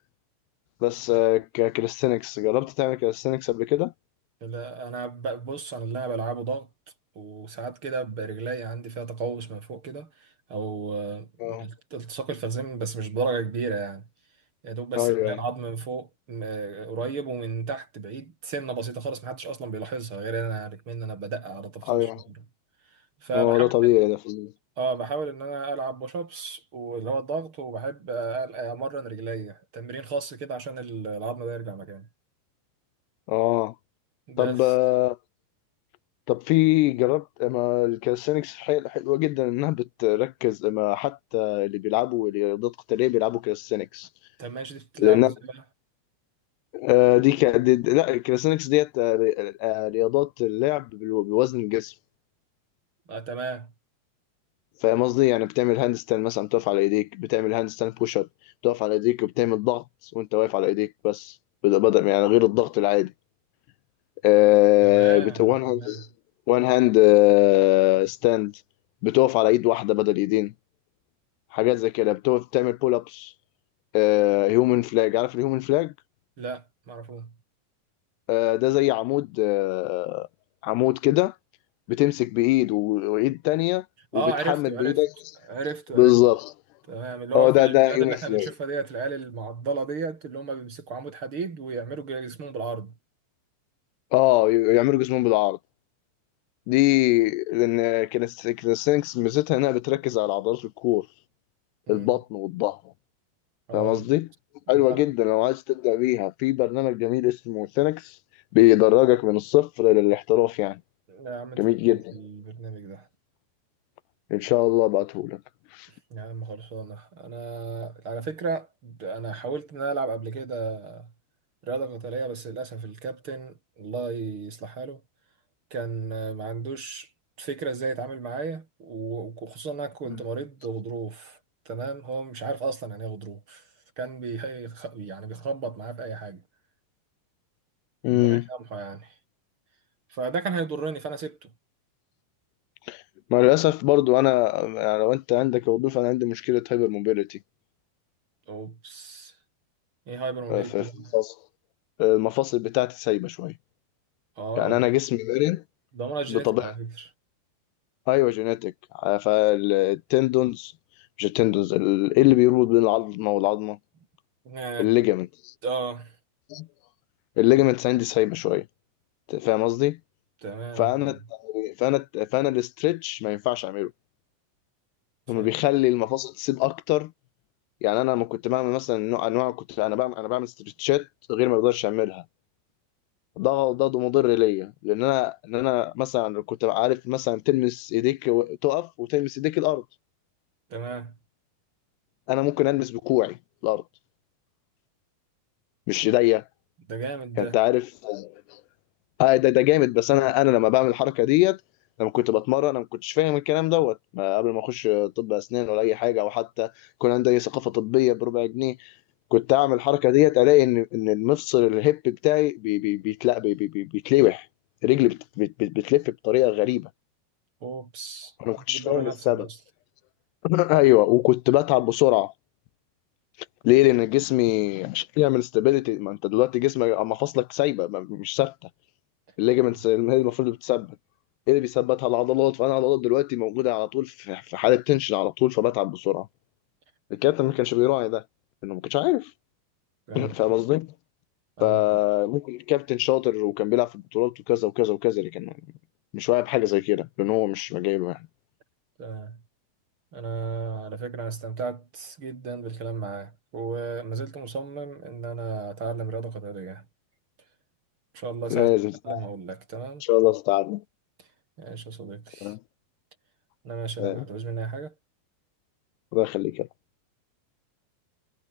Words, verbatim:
بس آه، ككاليستينكس جربت تعمل كاليستينكس قبل كده؟ لا انا ب- بص، انا اللي انا بلعبه ضغط، وساعات كده برجلي عندي فيها تقوس من فوق كده، او آه، اه. التصاق الفخذين، بس مش بدرجه كبيره يعني. يا دوب بس ايوه، تلاقي ايوه. العظم من فوق م- قريب، ومن تحت بعيد سنه بسيطه خالص، محدش اصلا بيلاحظها غير انا، عارف ان انا بدقق على تفاصيل ايوه، الصغيره. هو ده فبحاول طبيعي ده في ال- اه بحاول ان انا العب بوش ابس واللي هو الضغط، وبحب أ- امرن رجلي تمرين خاص كده عشان العظم ده يرجع مكانه. اه. طب بس آه، طب في جربت ما الكاليستينكس حل- حلوة جدا انها بتركز، ما حتى اللي بيلعبوا رياضات قتالية بيلعبوا كاليستينكس. طب ماشي، دي بتتلعب لانها ازاي بقى؟ آه، دي, ك... دي دي- لا، الكاليستينكس ديت آه، ري- آه، رياضات اللعب بالو- بوزن الجسم. اه تمام. فاهم قصدي؟ يعني بتعمل هاند ستاند مثلا، بتقف على ايديك، بتعمل هاند ستاند بوش اب، بتقف على ايديك وبتعمل ضغط وانت واقف على ايديك بس، بدأ بدأ يعني غير الضغط العادي. آه بت تمام وان هاند تمام. وان هاند ستاند، بتقف على ايد واحده بدل ايدين. حاجات زي كده، بتقف تعمل بول ابس. آه هيومن فلاج، عارف الهيومن فلاج؟ لا معرفوش. آه ده زي عمود، آه عمود كده، بتمسك بايد و- وايد تانية اه عرفته وبتحمل بايدك. عرفت عرفته عرفت. بالظبط. تمام، اللي هو اه، في ده ده الفيديوهات اللي هيومن احنا فلاج. بنشوفها ديت، العيال المعضله ديت اللي هم بيمسكوا عمود حديد ويعملوا جسمهم بالعرض. اه، يعملوا جسمهم بالعرض. دي لان كاليستينكس ميزتها انها بتركز على عضلات الكور، امم. البطن والظهر. فاهم اه. قصدي؟ حلوه لا. جدا لو عايز تبدا بيها. في برنامج جميل اسمه ثينكس، بيدرجك من الصفر للاحتراف يعني. لا يا عم، انت جميل تبعت جدا. البرنامج ده. ان شاء الله ابعتهولك. يا عم خلصانه. انا على فكره انا حاولت ان انا العب قبل كده رياضه قتاليه، بس للاسف الكابتن الله يصلح حاله كان ما عندوش فكرة ازاي يتعامل معايا، وخصوصا ان انا كنت مريض غضروف. تمام، هو مش عارف اصلا يعني ايه غضروف، كان بيخ... يعني بيخبط معاه في اي حاجة. ربنا امم. يسامحه يعني. فده كان هيضرني فانا سبته. مع للاسف برضو انا، يعني لو انت عندك وظيفه، انا عندي مشكله هايبر موبيليتي اوبس. ايه هايبر في موبيليتي في دي؟ المفاصل. المفاصل بتاعتي سايبه شويه. يعني اه. انا جسمي مرن ده مرض جينيتك على بطبيعتي. فكرة. ايوه، جينيتك. فالتندونز، مش التندونز، ال- ايه اللي بيربط بين العظمه والعظمه؟ اه. الليجامنت. آه، الليجامنتس عندي سايبه شويه. فاهم قصدي؟ تمام. فانا فانا فانا الاسترتش ما ينفعش اعمله. لما فاهم. بيخلي المفاصل تسيب اكتر. يعني انا لما كنت بعمل مثلا نوع انواع، كنت انا بعمل انا بعمل استرتشات غير ما اقدرش اعملها. ده ده ده مضر ليا، لان انا ان انا مثلا كنت عارف مثلا تلمس ايديك و- تقف وتلمس ايديك الارض. تمام. انا ممكن المس بكوعي الارض، مش ايديا. ده جامد ده. انت عارف. اه، ده ده جامد. بس انا انا لما بعمل الحركه ديت، لما كنت بتمرن انا ما كنتش فاهم الكلام دوت، ما قبل ما اخش طب اسنان ولا اي حاجه، او حتى يكون عندي اي ثقافه طبيه بربع جنيه. كنت اعمل الحركه ديت، الاقي ان ان المفصل الهيب بتاعي بي بي بيتلا بي بي بي بيتلوح. رجلي بت بت بت بتلف بطريقه غريبه. اوبس. انا ما كنتش بتضر فاهم نفسك السبب. اصلا. ايوه، وكنت بتعب بسرعه. ليه؟ لان جسمي عشان يعمل استابيليتي، ما انت دلوقتي جسمك اما فاصلك سايبه، ما- مش ثابته. الليجمنتس هي المفروض بتثبت. ايه اللي بيثبتها؟ العضلات. فانا العضلات دلوقتي موجوده على طول في في حاله تنشن على طول، فبتعب بسرعه. الكابتن ما كانش بيراعي ده، انه ما كانش عارف. فاهم. فاهم قصدي؟ ايوه. فممكن الكابتن شاطر وكان بيلعب في البطولات وكذا وكذا وكذا، لكن مش واعي بحاجه زي كده، لان هو مش مجاله يعني. تمام. انا على فكره انا استمتعت جدا بالكلام معاك، وما زلت مصمم ان انا اتعلم رياضه قتاليه ان شاء الله. ساعه لازم ان تتعلم اقول لك. تمام. شاء الله تتعلم. ماشي يا صديقي. تمام. انا ماشي، انا تمام. هتعوز مني اي حاجه. الله يخليك.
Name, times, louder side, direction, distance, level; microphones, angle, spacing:
voice 1, 0.8-3.9 11.4-11.7 15.0-15.4 21.9-22.2 23.3-24.5 33.3-33.7 34.4-35.2 36.3-44.1 45.0-45.3 46.7-51.9 54.8-58.3 58.6-59.8 60.1-61.4 61.6-63.1 64.2-66.1 66.5-68.5 69.0-70.5 71.5-73.3 73.9-75.9 78.3-80.3 80.6-81.3 81.9-83.9 84.1-85.1 86.0-86.5 87.4-88.5 94.1-95.6 96.7-101.1 101.9-102.8 103.7-104.3 104.7-108.2 108.5-110.8 111.6-112.1 114.3-115.4 115.7-115.9 138.0-138.4 142.9-143.0 143.3-147.4 150.5-151.4 152.0-153.5 154.6-155.6 156.3-156.7 158.1-160.7 161.2-163.8 164.8-165.5 166.5-166.7 167.4-168.7 169.3-170.0 170.8-173.9 175.3-177.1 177.8-182.2 183.4-189.8 192.3-193.4 193.6-193.8 195.9-196.4 197.4-198.6 199.2-201.6 202.0-206.7 207.0-208.9 209.3-214.5 214.8-216.9 218.4-219.5 220.4-222.3 223.6-228.5 229.4-231.0 231.5-236.3 237.1-238.2 238.6-239.3 240.1-240.9 241.6-245.5 246.1-248.2 258.5-259.2 260.0-260.8 262.4-262.6 264.0-264.3 266.1-266.7, left 19 dB, 90° left, 2.9 m, -22 dB
voice 2, 4.4-6.7 7.2-10.1 10.5-14.0 14.6-22.1 23.2-24.0 24.8-32.1 34.3-34.7 44.4-45.2 53.1-53.7 64.8-65.5 65.8-66.0 76.4-77.3 84.1-85.0 85.5-86.1 86.9-92.9 101.9-102.1 103.7-104.0 104.9-105.0 111.1-111.7 112.1-113.1 116.1-121.1 121.6-125.0 125.7-127.1 127.4-131.4 131.7-133.6 134.0-136.4 138.1-139.1 140.1-141.4 148.5-149.3 150.1-150.9 154.4-154.8 155.9-157.1 164.5-164.9 165.6-166.1 170.4-171.2 175.4-175.5 190.7-191.1 196.9-197.6 217.6-218.3 218.7-219.5 240.1-240.3 241.6-241.8 249.0-249.4 250.1-256.8 258.1-258.7 259.0-260.0 261.6-262.5 263.6-264.9, right 4 dB, 35° right, 2.9 m, -33 dB
omnidirectional pair, 4.7 m